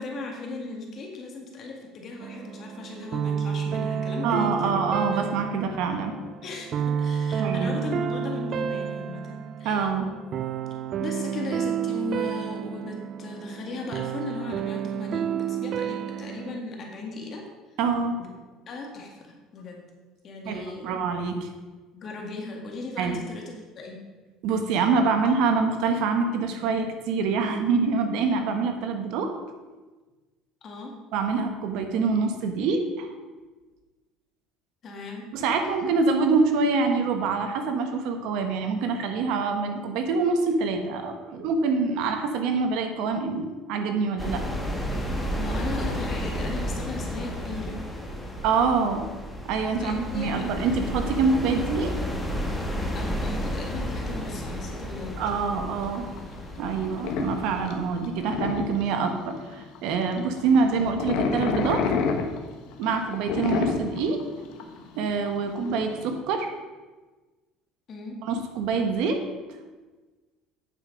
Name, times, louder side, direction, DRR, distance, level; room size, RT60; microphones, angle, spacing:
voice 1, 0.0-4.8 6.4-9.9 11.0-17.4 18.2-18.3 18.7-19.8 20.2-21.0 21.9-24.0 30.6-31.0 34.8-35.3 45.3-47.8 49.8-50.6 52.9-55.1 67.9-68.3, left 3 dB, 35° left, 1 dB, 2.0 m, -37 dB
sound 1, 2.2-16.6, right 8 dB, 40° right, 0.3 m, -30 dB
voice 2, 4.2-6.2 7.4-7.7 9.6-10.1 17.8-18.2 20.4-21.5 23.0-23.2 24.4-29.3 31.1-33.1 35.3-44.4 48.4-49.1 49.4-51.9 55.2-56.1 56.6-61.8 62.8-64.2 64.9-66.5 68.2-69.2, right 4 dB, 65° right, 6 dB, 1.3 m, -25 dB
sound 2, 44.2-58.1, equal, 5° left, 1.2 m, -32 dB
sound 3, 55.8-66.2, left 5 dB, 65° left, 1.2 m, -30 dB
9.1 x 6.9 x 5.3 m, 1.3 s
cardioid pair, 155°, 0 cm